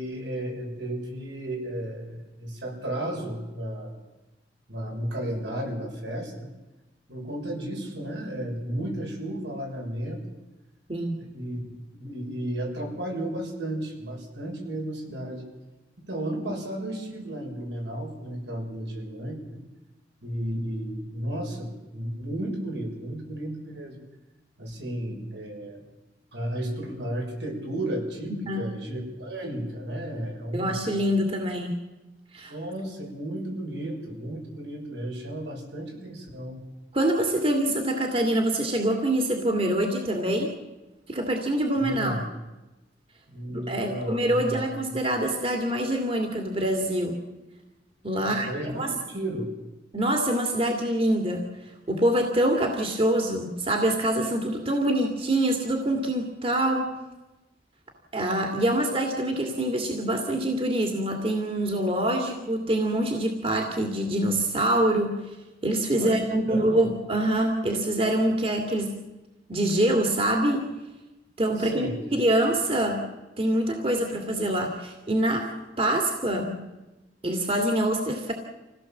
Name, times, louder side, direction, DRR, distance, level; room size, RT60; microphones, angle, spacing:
voice 1, 0.0-4.0 4.7-6.5 7.1-10.2 11.2-15.4 16.0-19.6 20.2-24.0 24.6-25.8 26.3-30.8 32.5-36.6 41.8-42.3 43.3-44.6 44.9-45.0 48.1-49.5 66.0-66.9 71.6-72.0, right 1 dB, 75° right, 2 dB, 6.3 m, -33 dB
voice 2, 30.5-31.8 32.3-32.5 36.9-40.5 41.1-42.1 43.5-47.2 48.0-48.9 49.9-51.5 51.9-56.9 58.1-65.2 65.6-68.9 69.5-70.6 71.4-73.0 73.4-75.5 75.8-76.6 77.2-78.3, right 1 dB, 35° right, 2 dB, 2.4 m, -25 dB
27.0 x 16.5 x 7.4 m, 1.1 s
head